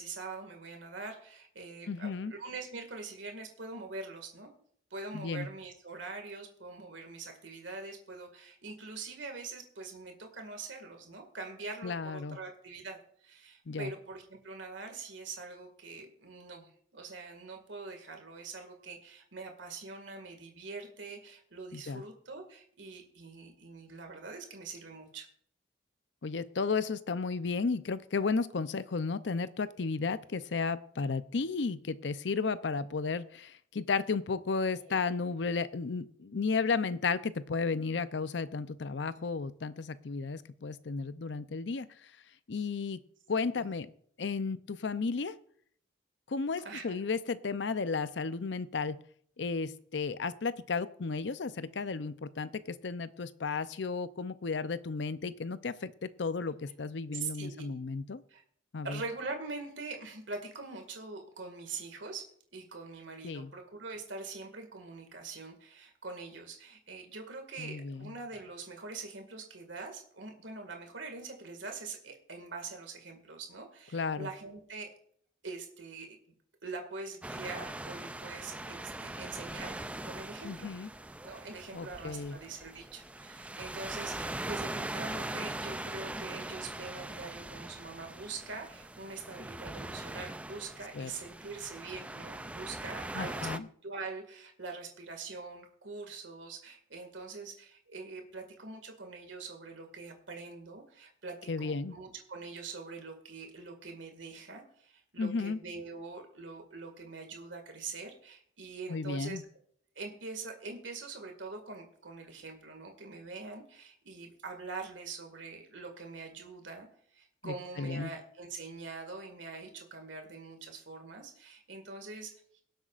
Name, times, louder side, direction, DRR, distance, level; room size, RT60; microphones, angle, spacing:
voice 1, 0.0-4.5 4.9-25.3 34.7-35.0 43.5-43.7 46.6-47.0 57.1-57.8 58.3-58.4 58.8-74.9 75.4-76.2 76.6-80.7 81.2-93.5 93.8-109.4 110.0-116.9 117.1-122.6, right 3 dB, 80° right, 4 dB, 2.1 m, -44 dB
voice 2, 1.9-2.3 5.1-5.5 11.8-12.4 13.7-13.9 21.7-22.0 26.2-41.9 42.5-43.0 43.3-43.9 44.2-45.4 46.3-49.0 49.4-58.2 58.7-59.0 63.2-63.5 67.6-68.1 73.9-74.3 80.4-80.9 81.7-82.4 90.9-91.1 93.1-93.6 101.5-101.9 105.2-105.6 108.9-109.4 117.4-118.1, left 4 dB, 70° left, 14 dB, 0.6 m, -33 dB
sound 1, 77.2-93.6, right 1 dB, 5° right, 0.3 m, -41 dB
24.0 x 8.1 x 2.5 m, 0.62 s
head